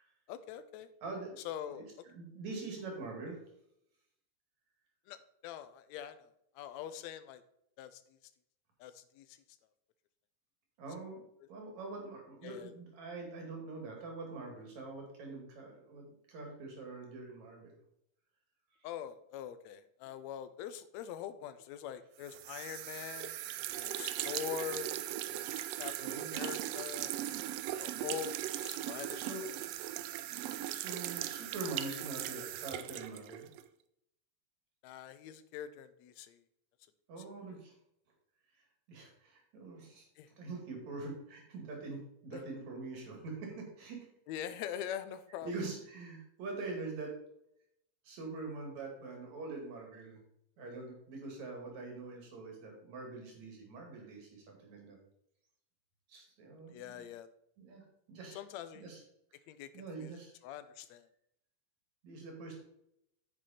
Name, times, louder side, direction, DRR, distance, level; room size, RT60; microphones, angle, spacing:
voice 1, 0.3-0.9 1.5-1.8 5.1-5.2 5.4-6.3 6.6-7.4 7.8-8.0 8.8-9.4 12.4-12.7 18.8-23.4 23.8-25.0 25.3-25.9 26.3-27.1 27.8-28.3 28.6-29.5 34.8-36.4 40.2-40.3 42.3-42.4 44.3-45.5 56.7-57.3 58.4-58.9 59.5-59.7 60.0-60.1 60.4-61.0, left 10 dB, 75° left, 12 dB, 1.8 m, -43 dB
voice 2, 1.0-1.4 1.7-3.4 10.8-11.2 11.5-17.8 26.0-26.4 29.1-29.5 30.7-33.5 37.1-37.7 38.6-44.1 45.4-47.2 48.0-50.2 50.6-55.0 56.1-57.1 57.6-58.4 58.7-59.0 59.7-60.3 62.0-62.6, right 3 dB, 70° right, 1 dB, 3.5 m, -44 dB
sound 1, 22.2-33.7, right 13 dB, 90° right, 1.4 m, -39 dB
9.1 x 6.3 x 4.2 m, 0.76 s
omnidirectional pair, 3.4 m